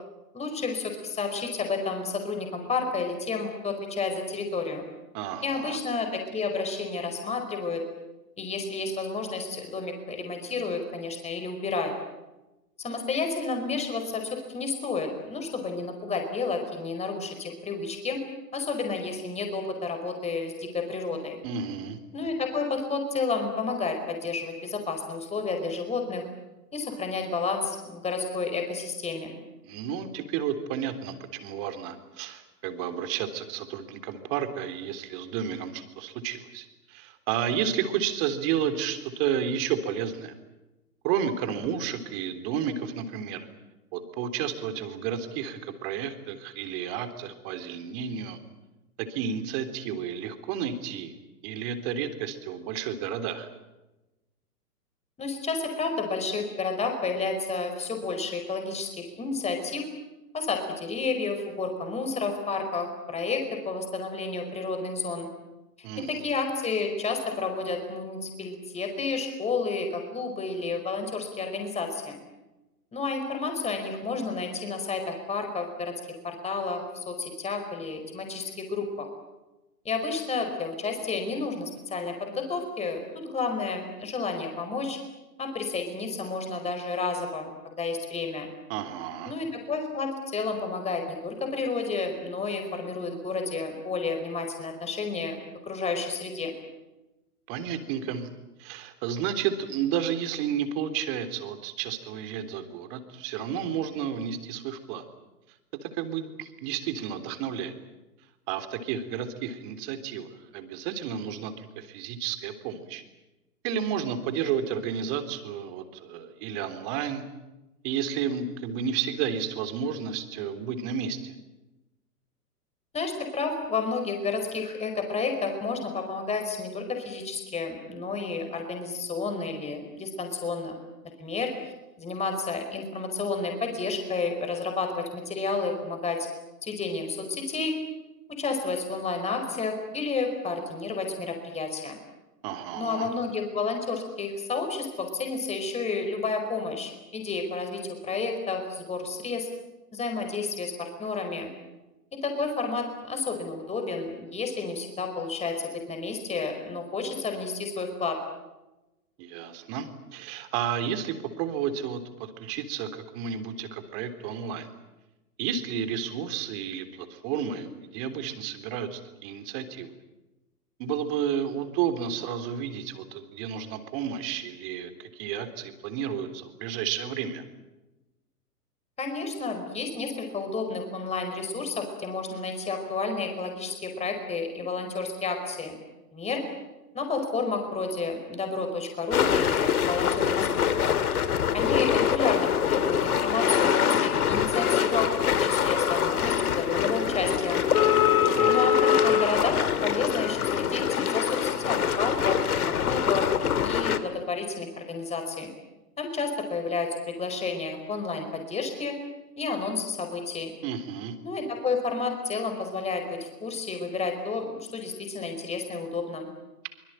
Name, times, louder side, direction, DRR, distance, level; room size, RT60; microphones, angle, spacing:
voice 1, 0.3-4.9 5.4-7.8 8.4-11.9 12.8-18.2 18.5-21.4 22.1-26.2 26.7-29.3 55.2-59.8 60.3-65.3 66.0-72.2 72.9-75.9 76.2-79.1 79.8-85.0 85.4-88.5 89.2-96.5 122.9-130.8 131.2-136.3 136.6-137.7 138.3-142.0 142.8-149.5 149.9-151.5 152.1-158.2 179.0-185.8 186.1-186.4 186.9-190.7 191.5-197.6 198.5-203.3 203.6-205.5 206.0-209.0 209.4-210.5 211.2-216.3, left 4 dB, 15° left, 5 dB, 4.8 m, -31 dB
voice 2, 5.1-5.8 21.4-22.0 29.6-40.3 41.0-43.5 43.9-48.4 49.0-53.5 65.8-66.2 88.7-89.3 97.5-98.3 98.6-105.0 105.7-107.7 108.5-113.0 113.6-117.2 117.8-121.4 142.4-143.1 159.2-164.7 165.4-169.9 170.8-177.4 198.2-198.6 210.6-211.2, right 8 dB, 35° right, 9 dB, 3.6 m, -32 dB
sound 1, 189.1-204.0, left 9 dB, 65° left, 2.4 m, -24 dB
Wind instrument woodwind instrument, 195.1-199.2, right 2 dB, 10° right, 2.2 m, -44 dB
25.0 x 23.5 x 9.1 m, 1.0 s
hypercardioid pair, 125°, 48 cm